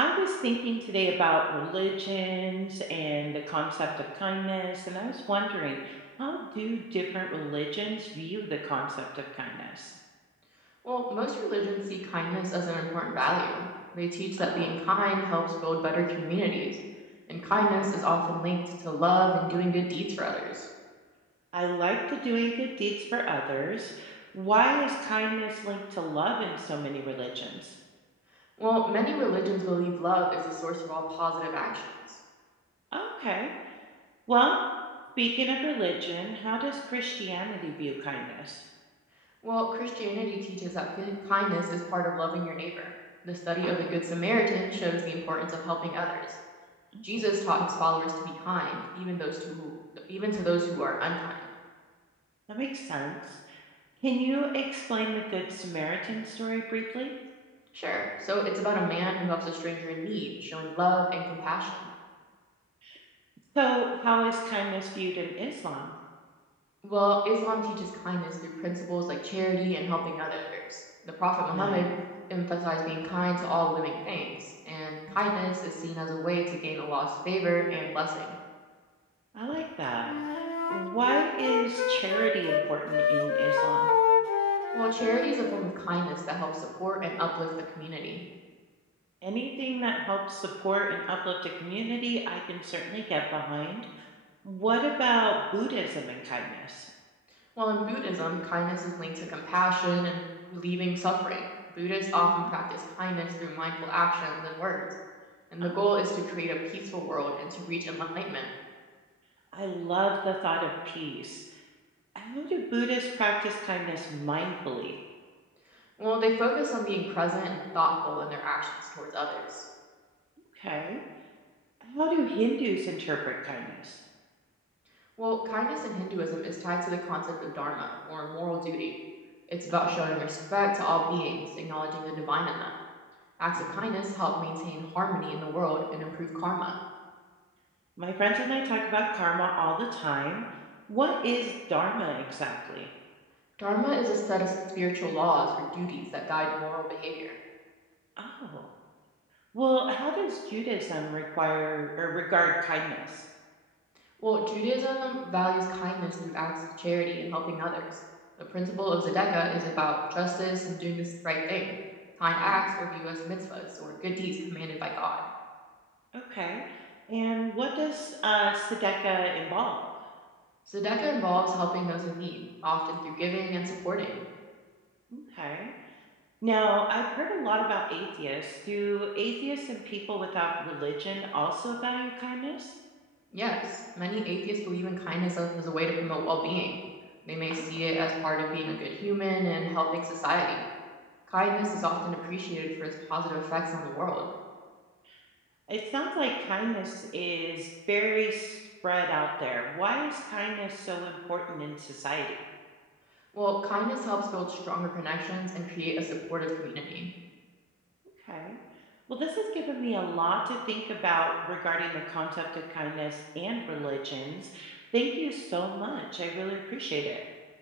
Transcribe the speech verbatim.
I was thinking today about religions and the concept of kindness, and I was wondering, how do different religions view the concept of kindness? Well, most religions see kindness as an important value. They teach that being Oh, kind helps build better communities, and kindness is often linked to love and doing good deeds for others. I like the doing good deeds for others. Why is kindness linked to love in so many religions? Well, many religions believe love is the source of all positive actions. Okay. Well, speaking of religion, how does Christianity view kindness? Well, Christianity teaches that ki- kindness is part of loving your neighbor. The study of the Oh, Good Samaritan shows the importance of helping others. Jesus taught his followers to be kind, even those to who, even to those who are unkind. that makes sense. Can you explain the Good Samaritan story briefly? Sure. So it's about a man who helps a stranger in need, showing love and compassion. So, how is kindness viewed in Islam? Well, Islam teaches kindness through principles like charity and helping others. The Prophet Muhammad Nice. emphasized being kind to all living things, and kindness is seen as a way to gain Allah's favor and blessing. I like that. Why is charity important in Islam? Well, charity is a form of kindness that helps support and uplift the community. Anything that helps support and uplift a community, I can certainly get behind. What about Buddhism and kindness? While in Buddhism, kindness is linked to compassion and relieving suffering. Buddhists often practice kindness through mindful actions and words, and the goal is to Oh, create a peaceful world and to reach enlightenment. I love the thought of peace. How do Buddhists practice kindness mindfully? Well, they focus on being present and thoughtful in their actions towards others. Okay. How do Hindus interpret kindness? Well, kindness in Hinduism is tied to the concept of dharma, or moral duty. It's about showing respect to all beings, acknowledging the divine in them. Acts of kindness help maintain harmony in the world and improve karma. My friends and I talk about karma all the time. What is Dharma exactly? Dharma is a set of spiritual laws or duties that guide moral behavior. Oh, well, how does Judaism require or regard kindness? Well, Judaism values kindness through acts of charity and helping others. The principle of tzedakah is about justice and doing the right thing. Kind acts are viewed as mitzvahs or good deeds commanded by God. Okay. And what does uh, tzedakah involve? Tzedakah involves helping those in need, often through giving and supporting. Okay. Now, I've heard a lot about atheists. Do atheists and people without religion also value kindness? Yes, many atheists believe in kindness as as a way to promote well being. They may see it as part of being a good human and helping society. Kindness is often appreciated for its positive effects on the world. It sounds like kindness is very spread out there. Why is kindness so important in society? Well, kindness helps build stronger connections and create a supportive community. Okay. Well, this has given me a lot to think about regarding the concept of kindness and religions. Thank you so much. I really appreciate it.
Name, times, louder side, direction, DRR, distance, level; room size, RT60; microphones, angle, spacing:
voice 1, 0.0-9.9 14.4-14.7 17.8-17.9 21.5-27.8 32.9-33.7 34.3-34.6 35.2-38.6 43.6-43.9 46.9-47.2 52.5-53.6 54.0-57.1 62.8-63.0 63.6-65.9 71.5-71.8 79.3-83.9 89.2-94.1 94.4-96.9 102.3-102.4 105.6-105.7 109.5-111.6 112.1-115.0 120.5-121.0 121.8-124.0 138.0-140.4 140.9-142.9 148.2-148.7 149.5-153.2 162.3-162.5 166.1-169.9 175.1-175.7 176.4-182.7 187.6-187.7 195.1-195.2 195.7-202.4 208.2-208.6 209.1-217.2, right 3 dB, 30° right, 1 dB, 0.3 m, -30 dB
voice 2, 10.8-16.8 17.3-20.7 28.6-31.8 32.1-32.2 39.4-42.9 43.2-46.3 47.0-49.7 50.1-51.3 57.7-61.8 66.8-71.9 72.3-78.4 84.7-87.5 87.8-88.2 97.6-100.2 100.5-104.9 105.5-108.5 116.0-118.7 118.9-119.6 125.2-128.9 129.5-132.7 133.4-136.8 143.6-147.4 154.2-158.0 158.5-161.8 162.2-165.2 170.7-174.2 183.3-186.8 187.2-190.7 191.3-194.3 203.3-207.1, equal, 10° right, -2 dB, 0.9 m, -30 dB
Wind instrument woodwind instrument, 80.0-82.6 82.9-85.7, left 7 dB, 70° left, 0.4 m, -27 dB
6.6 x 6.0 x 2.4 m, 1.5 s
head